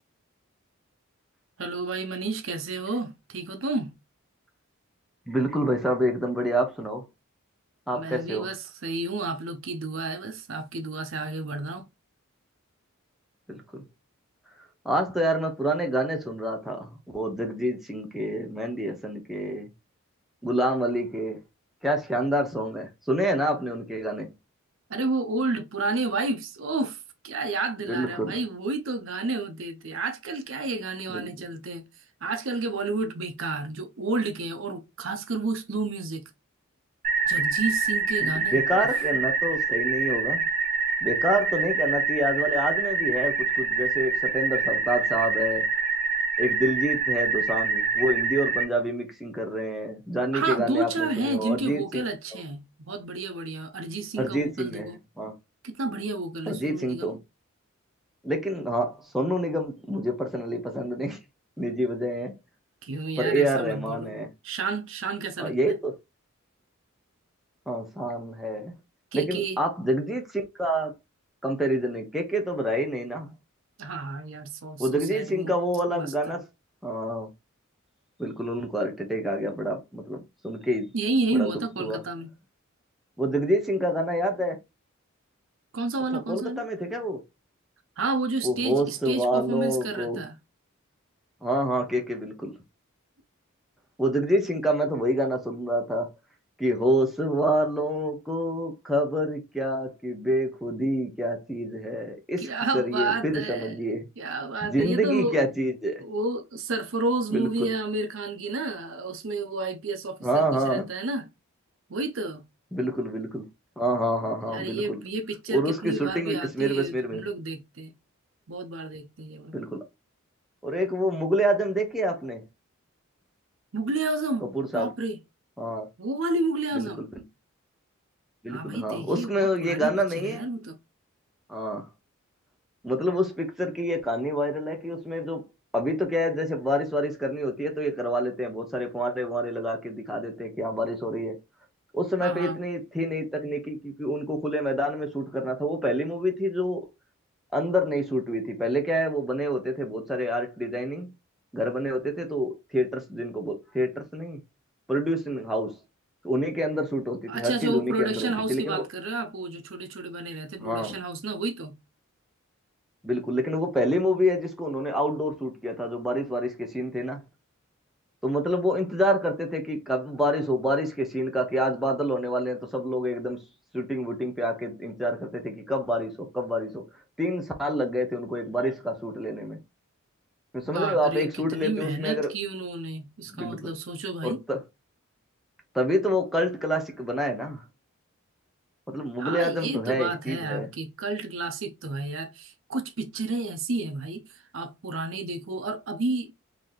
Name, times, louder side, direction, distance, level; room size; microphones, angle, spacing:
voice 1, 1.6-3.9 7.9-11.8 24.9-27.0 27.2-31.8 32.2-36.3 37.3-38.9 50.3-55.0 55.6-57.2 62.8-64.1 64.4-65.7 69.1-69.6 73.8-75.5 75.9-76.3 80.9-82.3 85.7-86.7 88.0-90.4 102.4-103.7 104.2-105.4 106.0-111.2 111.9-112.4 114.4-117.9 118.5-119.7 123.7-124.5 124.7-125.2 126.0-127.0 128.5-130.8 142.2-142.6 157.3-161.7 180.6-184.4 189.2-196.3, right 3 dB, 65° right, 0.7 m, -31 dB
voice 2, 5.3-7.0 7.9-8.5 13.5-13.6 14.8-19.7 20.4-21.4 21.8-24.3 27.9-28.4 31.1-31.3 38.2-40.4 41.0-45.7 46.4-52.0 52.3-52.4 54.2-55.3 56.5-57.2 58.2-61.2 61.6-62.3 63.2-64.3 65.4-65.9 67.7-68.7 69.1-70.9 71.4-73.3 74.8-76.4 76.8-77.3 78.2-80.9 81.3-82.0 83.2-84.6 86.1-87.2 88.4-90.2 91.4-92.5 94.0-96.1 96.6-104.0 104.6-106.0 107.3-107.7 110.2-110.9 112.7-113.4 113.8-115.0 115.5-117.2 119.5-119.8 120.6-122.4 124.4-124.9 125.6-125.9 126.7-127.1 128.4-130.4 131.5-131.9 132.8-135.4 135.7-141.4 141.9-146.9 147.5-151.1 151.5-154.4 154.9-155.7 156.2-158.8 160.6-160.9 163.0-167.2 168.2-173.4 173.7-176.8 177.2-179.6 180.5-182.3 183.3-183.7 184.2-184.6 185.7-187.6 188.9-190.7, equal, ahead, 0.7 m, -27 dB
sound 1, 37.0-48.6, right 5 dB, 40° right, 1.1 m, -26 dB
4.0 x 2.8 x 3.2 m
head